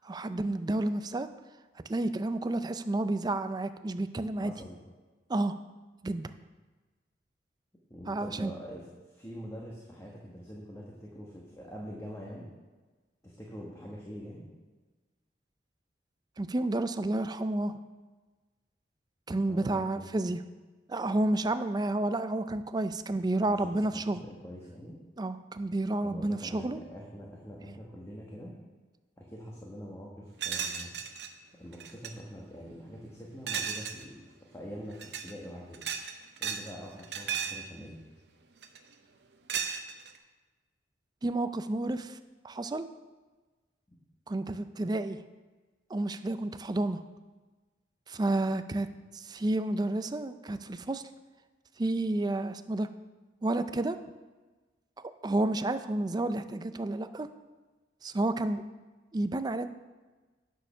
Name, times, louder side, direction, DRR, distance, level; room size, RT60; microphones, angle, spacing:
voice 1, 0.0-1.3 1.9-4.5 5.3-5.6 6.0-6.3 8.1-8.5 16.4-17.8 19.3-20.4 20.9-24.2 25.2-26.8 41.2-42.2 42.4-42.9 44.3-45.2 45.9-47.0 48.1-48.9 49.1-51.0 51.8-52.9 53.4-54.0 55.0-57.3 58.0-58.6 59.1-59.7, right 2 dB, 25° right, 11 dB, 0.4 m, -30 dB
voice 2, 4.4-4.8 7.9-12.5 13.2-14.4 19.5-20.1 23.4-25.0 26.0-28.6 29.2-30.9 31.6-34.2 34.5-35.8 36.4-38.0, equal, 15° left, -3 dB, 1.2 m, -44 dB
Metal pipe pieces process bin, 30.4-31.3 31.7-32.1 33.5-34.0 34.9-35.3 35.7-36.7 37.0-37.6 38.6-38.9 39.5-40.2, right 7 dB, 70° right, 0.8 m, -35 dB
8.9 x 6.4 x 5.6 m, 1.3 s
head